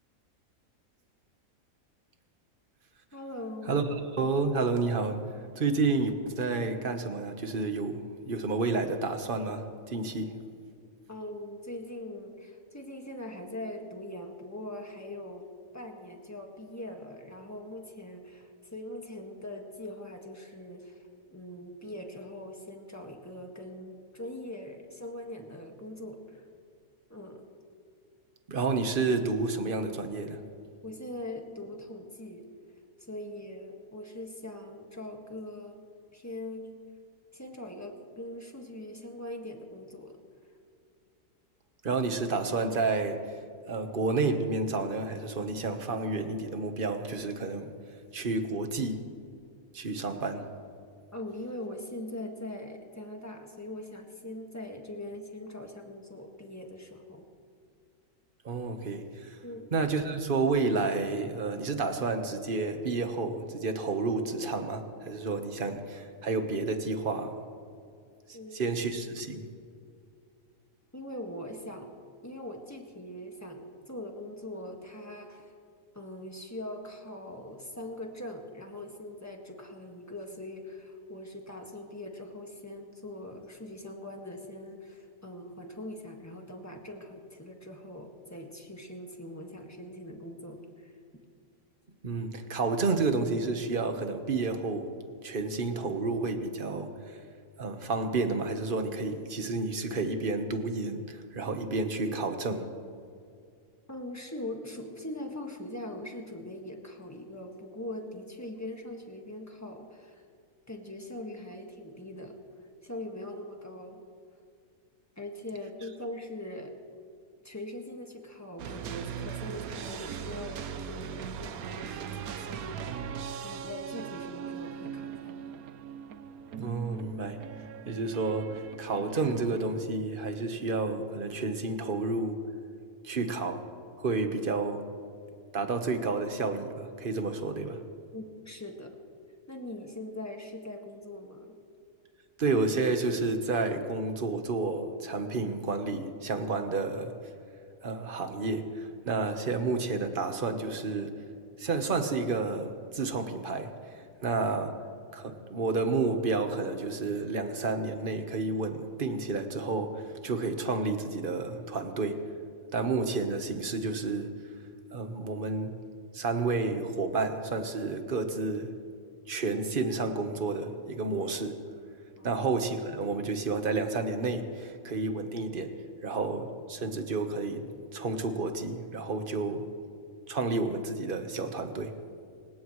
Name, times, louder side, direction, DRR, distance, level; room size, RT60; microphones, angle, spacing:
voice 1, 3.1-3.8 11.1-15.5 15.7-26.5 27.1-27.4 30.8-32.5 33.0-35.8 36.1-36.8 37.3-40.2 51.1-57.2 59.4-59.7 68.3-68.8 70.9-71.9 72.2-75.5 75.9-90.9 103.9-110.2 110.7-112.4 112.8-114.0 115.2-116.7 117.4-125.5 138.1-139.0 139.5-141.6 172.2-172.4, left 1 dB, 10° left, 1 dB, 1.7 m, -42 dB
voice 2, 3.7-5.2 5.5-10.4 28.5-30.4 41.8-43.4 43.7-47.7 48.1-49.1 49.7-50.5 58.4-59.4 59.7-67.4 68.5-69.5 92.0-94.9 95.2-97.2 97.6-102.7 126.6-127.4 127.9-132.4 133.0-133.6 134.0-134.8 135.5-137.8 142.4-147.1 147.8-151.1 151.6-153.7 154.2-154.7 155.1-162.2 162.7-164.3 164.9-165.7 166.1-168.7 169.3-171.6 172.2-175.7 176.0-179.6 180.3-181.9, right 3 dB, 40° right, 6 dB, 1.3 m, -30 dB
sound 1, 118.6-129.8, right 8 dB, 85° right, 1.2 m, -40 dB
26.5 x 16.5 x 3.2 m, 2.3 s
omnidirectional pair, 1.5 m